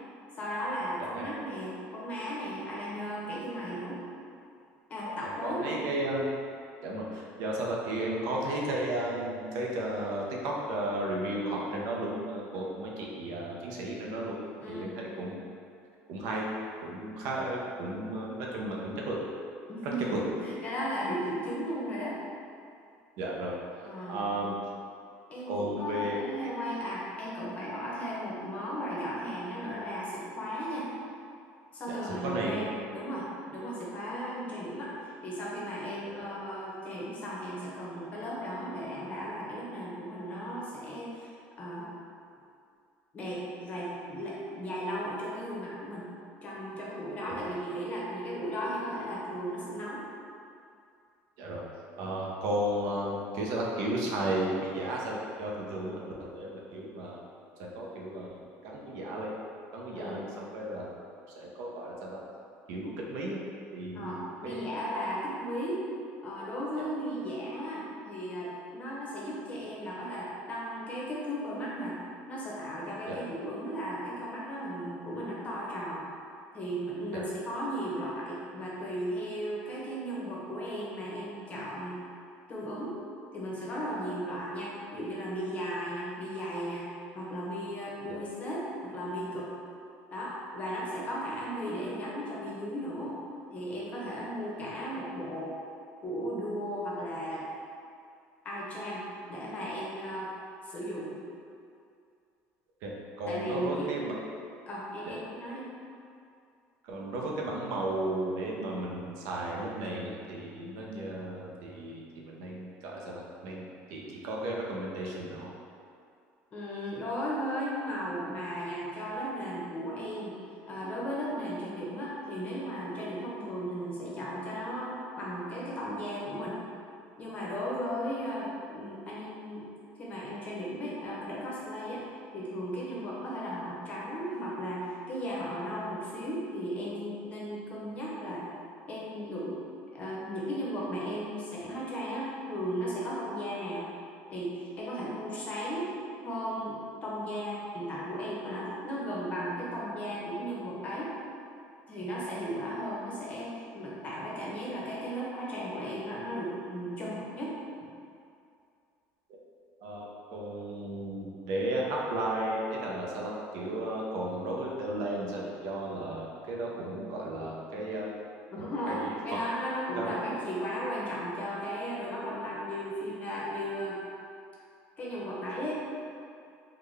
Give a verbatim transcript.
Sau đó là chỗ ngắt nè, bóng má nè, eyeliner, kẻ chân mày nữa. À, tóc Ờ, mình rối. thấy cái, a dạ mà giờ sao ta, kiểu, em có thấy cái, a, cái ch TikTok, ơ, review họ trên đó luôn, ơ, của của mấy chị, ờ, chiến sĩ trên đó luôn, thì em Ừm. thấy cũng cũng hay, cũng khá cũng, ơ, nói chung là cũng chất lượng, rất chất lượng. Cái đó là điều kiểm chứng luôn rồi đó. Dạ rồi. Ờ. Ờm, Em cũng còn có về liên quan à, em cần phải bỏ thêm một món, gọi là, giỏ hàng á nữa là sữa khóa nha. Sau dạ, khi sữa mà khóa dùng này kem đúng rồi, đúng rồi, sữa khóa trang điểm á. Thì sau khi mà em, ơ, trang điểm xong thì em sẽ cần một cái lớp đó để đảm bảo là cái lớp nền của mình nó sẽ, ờ, đẹp và l dài lâu ở trên cái gương mặt của mình trong trong cái buổi đó. Tại vì chị nghĩ là những cái buổi đó thì có thể là thường nó sẽ nóng. dạ rồi. Ờ, còn, ờm, kiểu, sao ta, kiểu, xài bị giả sao? Do thường thường á là tụi em là, kiểu là, sẽ có, kiểu là, gắn miếng giả lên, gắn miếng giả Ừm. lên xong cái là sẽ có, gọi là, sao ta, kiểu, kích mí á, thì Ờ, mấy mi giả và kích mí. Ờ, đối dạ, với mi giả á, thì, ờ, nó nó sẽ giúp cho em là có thể tăng cái kích thước đôi mắt nè, nó sẽ tạo cho cái dạ, cái hiệu ứng là cái con mắt đó mình của mình nó to tròn. Thì mình dạ, mình sẽ có nhiều loại và tùy theo cái cái nhân vật của em mà em chọn tương ứng thì mình sẽ có rất là nhiều loại nha. Ví dụ như là mi dài nè, mi dày nè, hoặc là mi, ơ, dạ, mi xết, hoặc là mi cực. Đó, và nó sẽ có cả mi để em gắn cho mi dưới nữa. Thì em có thể mua cả một bộ của Duo hoặc là iCharm để mà em, ơ, sử dụng. ô Tại Còn vì đối những với cái cái b ờ, em dạ, em cứ nói đi. còn đối với cái bảng màu để mà mình xài lớp nền á, thì nó nh thì thì mình nên, gọi là, sao ta, nên chị chị có cái recommendation nào hông? Ừm, đối với màu mà dành cho lớp nền của em, ờ, đối với lớp nền trang điểm á, thì nếu mà trang điểm thông thường thì mình sẽ chọn cho nó bằng cái cái tông da của mình. Nhưng mà đối với, ơ, ừm, anh khi mà em trang điểm ấy, ờ, để cosplay á, thì thường cái nhân vật có thể là họ trắng hoặc là cái da họ nâu một xíu, thì em nên cân nhắc là em lựa ờ, những cái nhân vật mà em sẽ hóa trang á, thường nó sẽ có tông da nào, thì em có thể mua sáng hơn tông da hiện tại của em, và nó nó gần bằng cái tông da của cái nhân vật ấy, thì nó sẽ hiệu quả hơn, nó sẽ m tạo cái cảm giác là cái cái lớp hóa trang của em nó nó được, ừm, chân thực nhất. Ờ, còn để apply ý là sao ta, kiểu, ơ, còn đối với nail lane sao? Do là cái đó cũng, gọi là, cái, a, Đúng một rồi, cái cái phần đó nó nó cũng khá là cái chìa khóa quan trọng cho cái đôi mắt long lanh như phim, a, như, ơ, cái nhân vật đấy ấy.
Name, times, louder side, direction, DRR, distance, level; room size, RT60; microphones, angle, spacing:
voice 1, 0.4-4.0 4.9-5.8 14.6-15.0 19.7-22.2 23.8-24.2 25.3-30.9 31.7-41.3 41.6-41.9 43.1-46.1 46.4-50.0 59.9-60.2 63.9-65.8 66.2-72.0 72.3-76.1 76.5-82.0 82.5-83.0 83.3-86.9 87.1-89.5 90.1-93.2 93.5-95.5 96.0-97.4 98.4-100.3 100.6-101.2 103.3-103.9 104.7-105.7 116.5-120.4 120.7-126.6 127.2-129.7 130.0-132.0 132.3-138.5 138.9-139.6 139.9-143.9 144.3-145.9 146.2-151.1 151.9-157.5 166.7-167.0 168.5-174.0 175.0-175.8, equal, 30° left, -5 dB, 0.7 m, -36 dB
voice 2, 1.0-1.4 5.1-6.3 6.8-15.4 16.1-16.5 16.8-19.3 20.1-20.3 23.2-23.5 24.1-24.6 25.5-26.2 31.9-32.7 36.2-36.3 47.3-47.5 51.4-51.6 52.0-57.2 57.6-58.3 58.6-59.3 59.7-60.9 61.4-62.2 62.7-63.4 63.7-64.6 73.1-73.2 77.1-77.2 84.3-84.4 88.1-88.2 102.8-104.1 105.1-105.2 106.8-115.5 159.8-168.1 168.6-169.4 170.0-170.2, right 1 dB, 70° right, -2 dB, 0.5 m, -34 dB
3.8 x 2.1 x 3.2 m, 2.4 s
cardioid pair, 160°, 5 cm